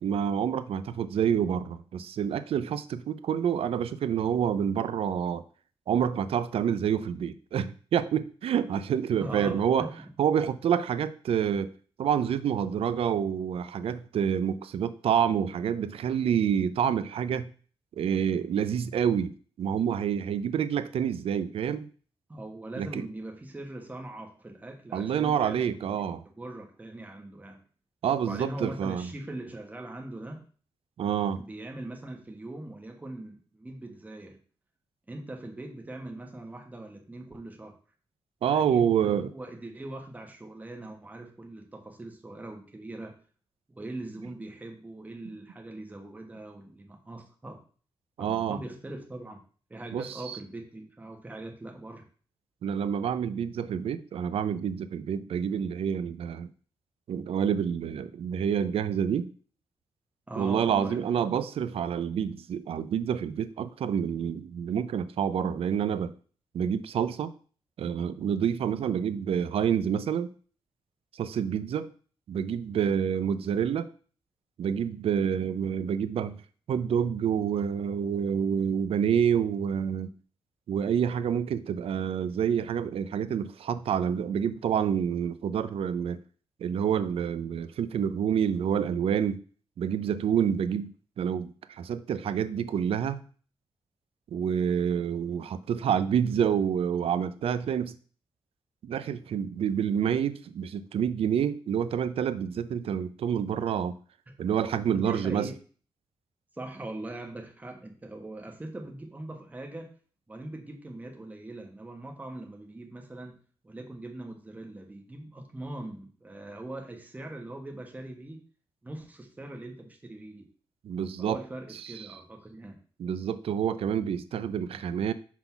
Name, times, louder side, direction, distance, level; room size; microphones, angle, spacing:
voice 1, 0.0-5.4 5.9-9.9 10.2-11.7 12.0-17.5 18.0-21.9 22.8-23.1 24.9-26.2 28.0-29.1 31.0-31.4 38.4-39.3 48.2-48.6 49.9-50.4 52.6-56.5 57.1-59.3 60.4-66.1 66.5-67.3 67.8-70.3 71.1-71.9 72.3-73.9 74.6-76.4 76.7-80.1 80.7-86.2 86.6-89.4 89.8-93.2 94.3-98.0 98.8-103.9 104.4-105.5 120.8-121.4 121.7-122.2 123.0-125.1, right 8 dB, 85° right, 0.5 m, -28 dB
voice 2, 9.2-9.9 22.3-26.0 26.4-27.6 28.2-30.4 31.4-34.4 35.1-37.7 38.4-43.1 43.7-47.6 48.2-49.4 49.7-52.0 60.3-61.0 104.3-104.4 104.9-105.5 106.5-109.9 110.3-113.4 113.6-118.4 118.8-120.5 121.2-122.8, right 2 dB, 15° right, 1.3 m, -41 dB
5.9 x 3.9 x 5.8 m
wide cardioid pair, 140°, 10 cm